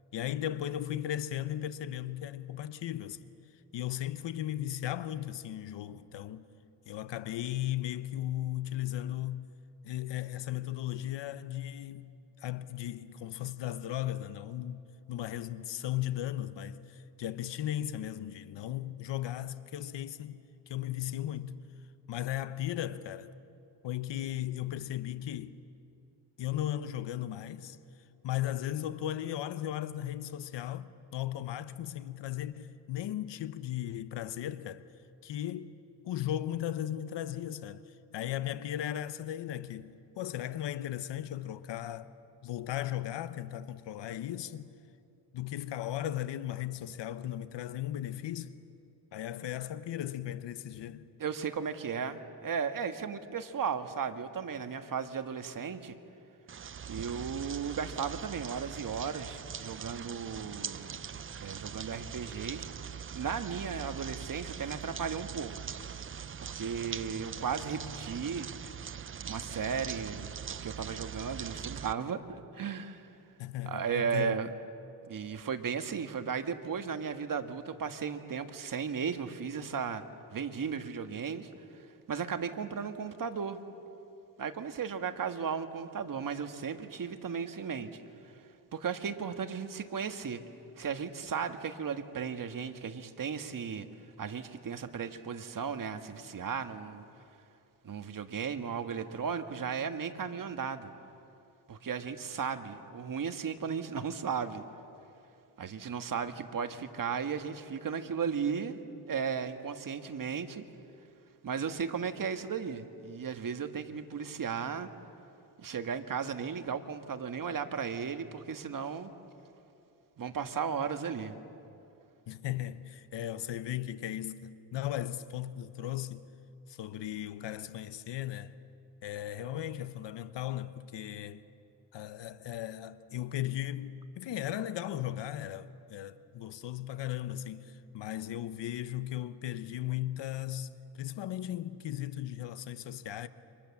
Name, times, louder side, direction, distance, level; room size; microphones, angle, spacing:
voice 1, 0.1-3.2 3.7-6.5 6.9-9.5 9.8-21.6 22.1-23.3 23.8-25.6 26.4-27.8 28.2-34.8 35.2-35.7 36.0-42.1 42.4-44.7 45.3-48.6 49.1-51.1 73.4-74.4 122.3-126.3 126.7-128.5 129.0-131.4 131.9-143.3, left 12 dB, 75° left, 1.1 m, -36 dB
voice 2, 51.2-56.0 56.9-61.0 61.4-62.7 63.1-65.5 66.4-68.5 69.2-73.1 73.6-74.5 75.0-80.0 80.3-83.6 84.4-88.0 88.3-88.4 88.7-90.4 90.8-93.9 94.2-97.1 97.8-100.9 101.7-104.6 105.6-108.8 109.1-110.6 111.4-114.9 115.6-119.1 120.2-121.3, right 6 dB, 50° right, 1.7 m, -35 dB
Rain on Concrete and Leaves, 56.5-71.9, right 7 dB, 30° right, 0.6 m, -42 dB
29.0 x 25.5 x 7.2 m
cardioid pair, 85°, 43 cm